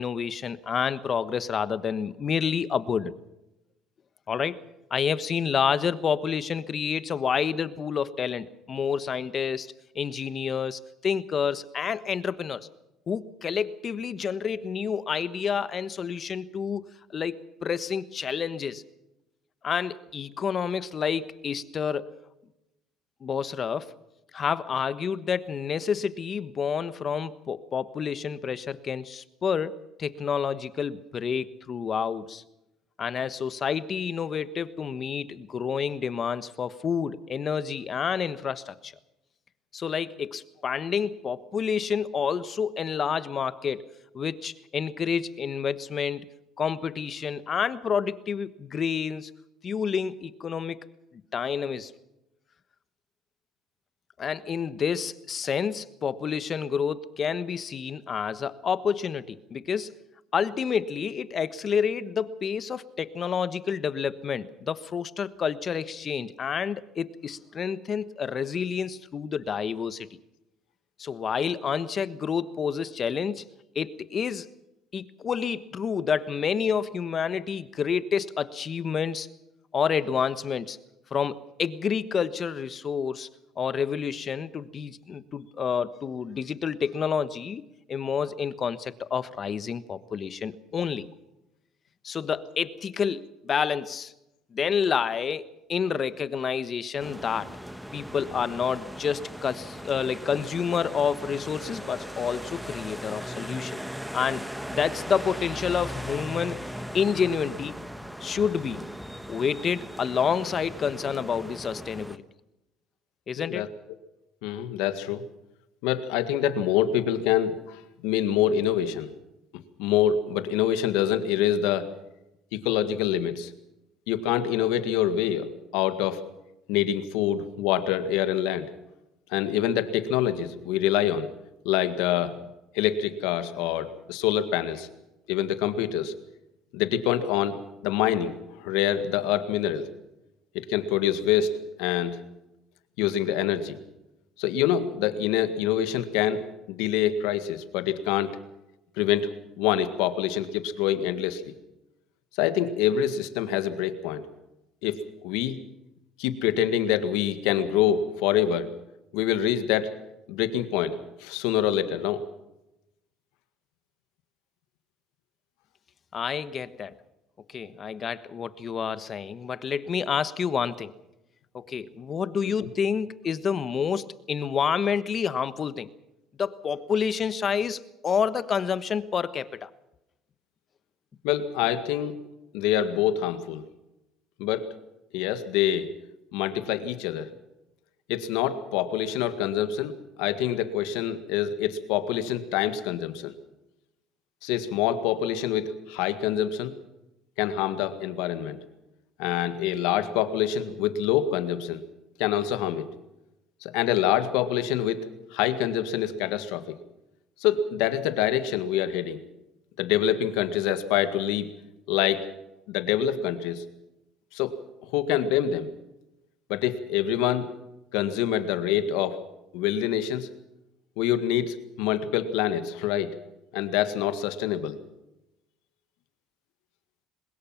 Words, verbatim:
innovation and progress rather than merely a burden. All right. I have seen larger population creates a wider pool of talent, more scientists, engineers, thinkers, and entrepreneurs who collectively generate new idea and solution to like pressing challenges. And economics like Esther Bosraf have argued that necessity born from po- population pressure can spur technological breakthroughs and as society innovative to meet growing demands for food, energy and infrastructure. So like expanding population also enlarge market which encourage investment, competition and productive grains fueling economic dynamism. And in this sense population growth can be seen as an opportunity because ultimately it accelerates the pace of technological development, the foster culture exchange and it strengthens resilience through the diversity. So while unchecked growth poses challenge, it is equally true that many of humanity greatest achievements or advancements from agriculture resource or revolution to di- to uh, to digital technology emerge in concept of rising population only. So the ethical balance then lie in recognition that people are not just cus- uh, like consumer of resources but also creator of solution, and that's the potential of human ingenuity should be weighted alongside concern about the sustainability, isn't it? That mhm, that's true. But I think that more people can mean more innovation. More, but innovation doesn't erase the ecological limits. You can't innovate your way out of needing food, water, air, and land. And even the technologies we rely on, like the electric cars or the solar panels, even the computers, they depend on the mining, rare the earth minerals. It can produce waste and using the energy. So, you know, the inner innovation can delay a crisis, but it can't prevent one if population keeps growing endlessly. So, I think every system has a break point. If we keep pretending that we can grow forever, we will reach that breaking point sooner or later. No. I get that. Okay, I got what you are saying, but let me ask you one thing. Okay, what do you think is the most environmentally harmful thing? The population size or the consumption per capita? Well, I think they are both harmful, but yes, they multiply each other. It's not population or consumption. I think the question is it's population times consumption. Say small population with high consumption can harm the environment, and a large population with low consumption can also harm it. So, and a large population with high consumption is catastrophic. So that is the direction we are heading. The developing countries aspire to live like the developed countries. So who can blame them? But if everyone consume at the rate of wealthy nations, we would need multiple planets, right? And that's not sustainable.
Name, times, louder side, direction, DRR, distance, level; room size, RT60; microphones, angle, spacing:
voice 1, 0.0-3.1 4.3-4.6 4.9-12.7 13.1-16.8 17.1-18.8 19.6-22.1 23.2-23.9 24.3-32.4 33.0-38.9 39.7-43.8 44.1-46.3 46.6-49.3 49.6-50.8 51.3-51.9 54.2-60.0 60.3-70.1 71.0-73.4 73.7-74.5 74.9-79.3 79.7-80.8 81.1-83.3 83.6-87.6 87.9-91.1 92.0-94.1 94.5-97.5 97.9-103.8 104.1-104.4 104.7-106.6 106.9-107.8 108.2-108.8 109.3-112.2 113.3-113.7 166.1-167.0 167.5-170.9 171.5-175.9 176.4-179.7, left 7 dB, 40° left, 14 dB, 1.2 m, -29 dB
monaco street ambiance from third floor, 97.0-112.2, equal, ahead, 1.3 m, -38 dB
voice 2, 113.4-113.7 114.4-115.2 115.8-119.1 119.8-121.9 122.5-123.5 124.1-126.2 126.7-128.7 129.3-131.3 131.7-132.4 132.7-134.9 135.3-136.1 136.7-137.6 137.8-139.9 140.5-141.5 141.8-142.2 143.0-143.8 144.4-148.4 149.0-151.5 152.4-154.3 154.8-155.6 156.2-158.7 159.1-159.9 160.3-162.2 172.4-172.7 181.2-182.2 182.5-183.6 184.4-184.7 185.1-185.9 186.3-187.3 188.1-193.3 194.4-196.7 197.4-198.6 199.2-201.8 202.2-202.9 203.6-205.1 205.3-206.8 207.4-209.2 209.8-211.5 211.9-212.2 212.7-213.6 214.3-214.6 214.9-215.7 216.5-217.5 217.9-219.2 219.5-220.3 221.0-223.1 223.5-224.8, left 10 dB, 85° left, 11 dB, 1.9 m, -26 dB
23.0 x 21.0 x 5.9 m, 0.92 s
cardioid pair, 100°, 0 cm